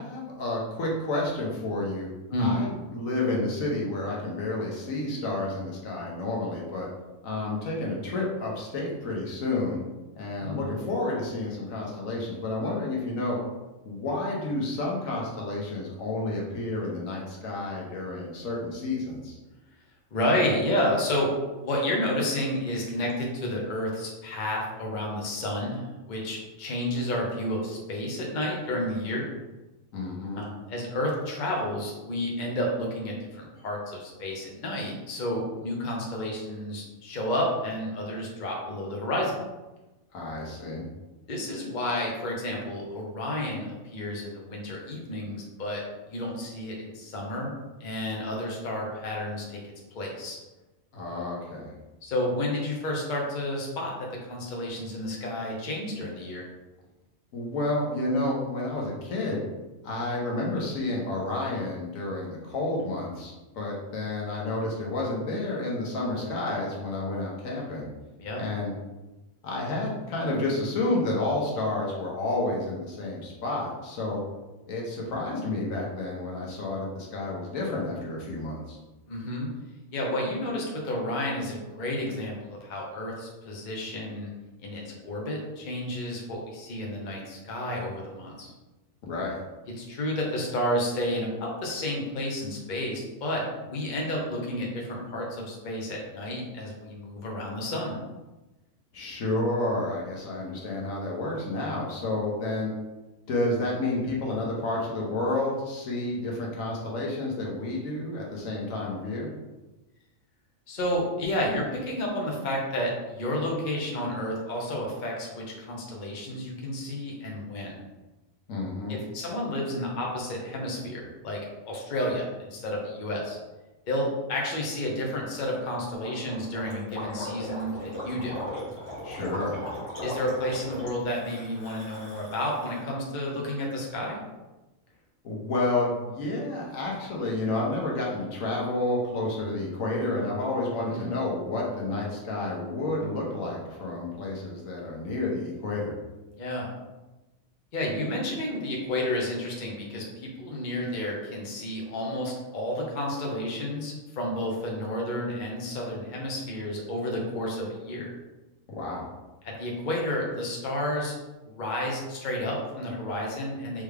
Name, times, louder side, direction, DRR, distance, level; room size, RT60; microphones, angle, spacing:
voice 1, 0.0-2.1 2.4-6.9 7.2-9.8 10.1-13.4 13.8-19.4 29.9-30.4 40.1-40.9 50.9-51.7 57.3-59.5 59.8-67.9 68.4-68.7 69.4-74.2 74.7-78.8 89.0-89.4 98.9-102.7 103.3-109.3 118.5-119.0 129.0-129.6 135.2-145.9 158.7-159.1, left 2 dB, 90° left, -3 dB, 1.3 m, -30 dB
voice 2, 20.1-21.3 21.6-29.3 30.4-39.4 40.5-40.6 41.3-45.8 46.1-47.5 47.8-49.6 49.9-50.4 52.0-56.5 68.2-68.4 79.1-79.5 79.9-84.3 84.6-88.5 89.8-98.0 110.7-117.8 119.1-121.4 121.6-123.4 123.9-128.4 130.0-134.2 140.9-141.1 146.3-146.7 147.7-158.1 159.4-161.1 161.4-163.8, left 1 dB, 40° left, -2 dB, 0.8 m, -31 dB
Gurgling, 125.9-132.8, left 1 dB, 55° left, 1.7 m, -37 dB
3.5 x 3.4 x 3.3 m, 1.1 s
omnidirectional pair, 1.4 m